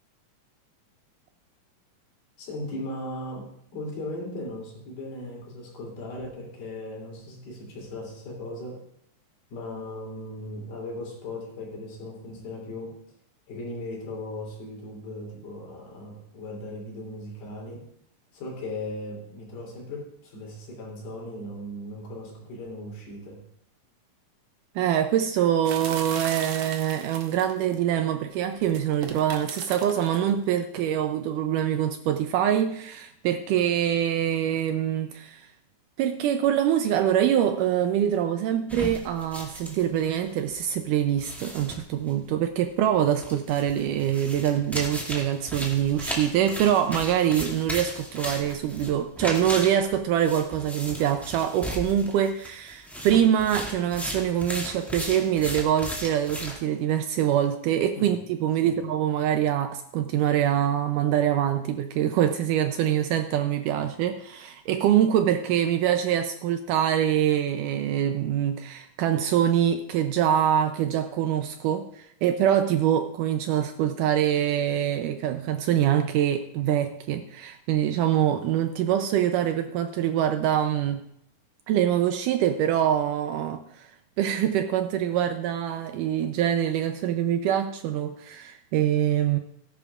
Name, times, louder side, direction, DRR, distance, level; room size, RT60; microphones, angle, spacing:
voice 1, 2.4-8.9 9.5-13.0 13.5-17.9 18.3-23.4 58.0-58.1 58.6-58.8, left 1 dB, 85° left, -1 dB, 4.7 m, -37 dB
voice 2, 24.8-35.4 36.0-81.0 81.7-83.9 84.2-89.4, right 10 dB, 80° right, 7 dB, 1.9 m, -24 dB
sound 1, 25.6-27.7 28.6-30.3, right 6 dB, 65° right, 1.9 m, -37 dB
sound 2, 38.7-40.3 40.5-40.6 41.2-42.1 43.2-56.6, equal, ahead, 1.0 m, -36 dB
17.5 x 11.0 x 2.4 m, 0.71 s
omnidirectional pair, 4.1 m